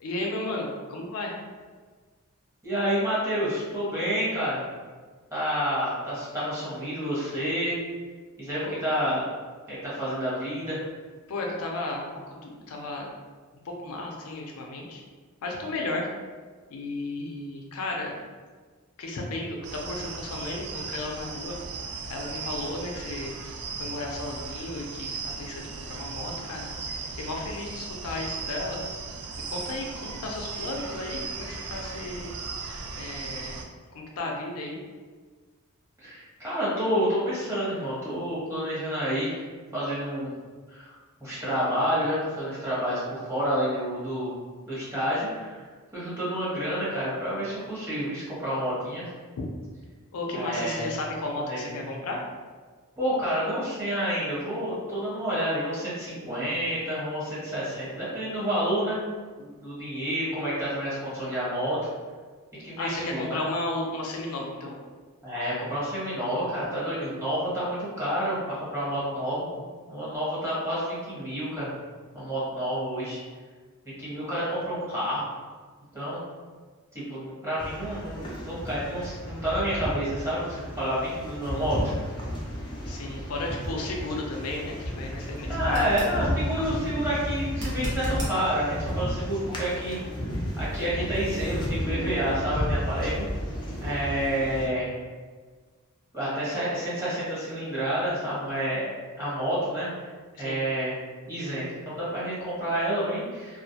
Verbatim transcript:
E aí, meu mano, como vai? E aí, Matheus? Tô bem, cara. Tá, tá, tava sumido você. Isso aí porque tá, o que é que tá fazendo da vida? Pô, é que eu tava um pouco, do- eu tava um pouco mal, assim, ultimamente. Mas eu tô melhor. E, cara, fiquei sabendo, eu tava conversando com a sua mãe, encontrei ela na rua. Ela me falou, né, que você foi morar sozinho e que você tá pensando em comprar uma moto, cara. Fiquei mal feliz de escutar isso dela. Me conta aí, como que tá seus planos aí? Como é que você tá se... é, como que tá a vida aí? Cara, tô, tô pensando, irmão. Tô planejando aí, fazendo um- uns trabalhos, né? Tô fazendo uns trabalhos por fora, além do, do, do estágio. Tô juntando uma grana, cara, pra ver se eu consigo ver se comprar uma motinha. Ou o que mais, você já É. sabe qual moto que você quer comprar? Pô, cara, não sei ainda. Eu vou, tô dando uma olhada em um cento e cinquenta, um cento e sessenta, dependendo do valor, né? Do dinheiro, como é que tá as minhas condições da moto. Tem que ver Ah, você isso quer tudo. comprar uma, uma seminova, então. É, comprar uma semi-nova, cara, tá doido? Nova tá muito caro pra comprar uma moto nova, pô. Uma nova tá quase vinte mil, cara. Uma moto nova hoje. vinte mil o cara compra um carro. Então, tipo, pra mim não, não, não cai, não, não tá na minha cabeça, sabe? Você pagar vinte mil numa moto. Sim, fora tipo o seguro também, né? Que vai ser muito Ah, caro. é, não, seguro, seguro aqui, se bem que não é tão caro, né? Só fala seguro porque aqui, aqui a gente tá isento de I P V A, sabe? A minha aparelho. É. Até cento e sessenta cilindradas, a, é, a moto, né? Sim. É isento. Então dá pra gente comprar ela bem.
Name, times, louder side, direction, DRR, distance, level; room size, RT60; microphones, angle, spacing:
voice 1, 0.0-1.3 8.6-8.8 11.3-13.1 13.8-15.0 15.4-16.1 16.7-18.2 19.0-21.6 22.1-23.4 23.8-26.7 27.2-28.8 29.5-32.3 33.0-33.6 33.9-34.8 50.1-52.2 62.8-64.8 82.9-86.0 100.4-100.6, left 2 dB, 80° left, 0 dB, 0.4 m, -34 dB
voice 2, 2.6-4.6 5.3-7.8 8.4-9.2 9.7-10.8 36.0-39.3 39.7-40.3 40.7-40.9 41.2-44.3 44.7-45.6 45.9-49.0 50.3-50.8 51.5-51.9 53.0-59.0 59.4-61.8 62.6-63.4 65.2-69.4 69.9-71.7 72.1-73.2 73.8-75.3 75.9-76.2 76.9-81.8 85.5-90.0 90.6-93.3 93.8-94.9 96.1-98.9 99.2-99.9 100.4-100.9 101.3-103.6, equal, 15° right, -10 dB, 1.0 m, -29 dB
sound 1, 19.6-33.6, right 4 dB, 90° right, 0.3 m, -37 dB
sound 2, 77.6-94.7, equal, 20° left, 0.4 m, -33 dB
sound 3, 85.6-86.2 87.5-88.4 91.4-91.5, equal, 55° right, 0.8 m, -33 dB
2.3 x 2.1 x 2.6 m, 1.5 s
head